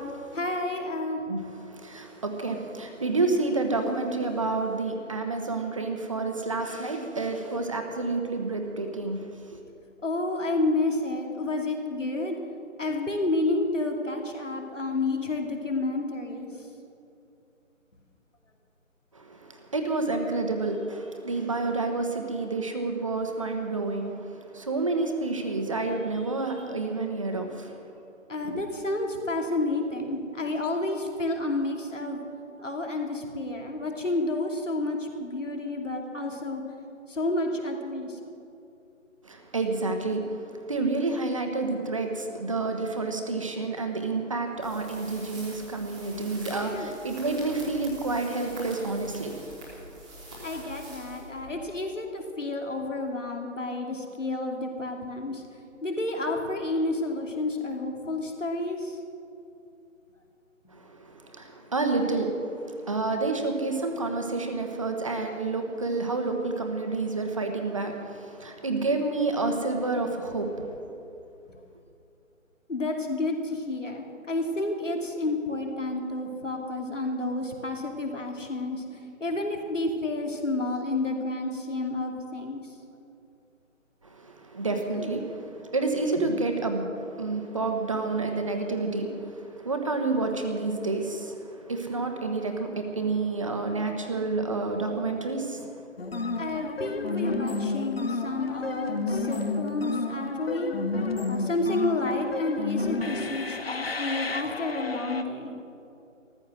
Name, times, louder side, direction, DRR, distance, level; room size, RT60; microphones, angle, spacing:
voice 1, 0.3-1.4 10.0-12.4 12.8-16.7 28.3-32.2 32.6-36.6 37.1-38.2 46.6-47.0 50.4-55.4 55.8-59.0 72.7-82.7 84.9-85.1 86.1-86.2 96.4-100.7 101.3-105.5, left 2 dB, 65° left, 2 dB, 2.8 m, -30 dB
voice 2, 1.7-9.2 19.1-24.1 24.5-27.7 28.5-28.6 39.2-40.2 40.7-49.3 61.2-62.3 62.8-70.5 84.2-85.4 85.7-86.9 87.2-89.3 89.6-91.4 91.7-95.7, right 3 dB, 25° right, 4 dB, 1.1 m, -29 dB
sound 1, 44.6-51.8, right 1 dB, 5° right, 1.0 m, -45 dB
sound 2, 96.0-105.2, left 3 dB, 50° left, 1.0 m, -31 dB
14.5 x 14.5 x 6.3 m, 2.7 s
figure-of-eight pair, 155°, 40 cm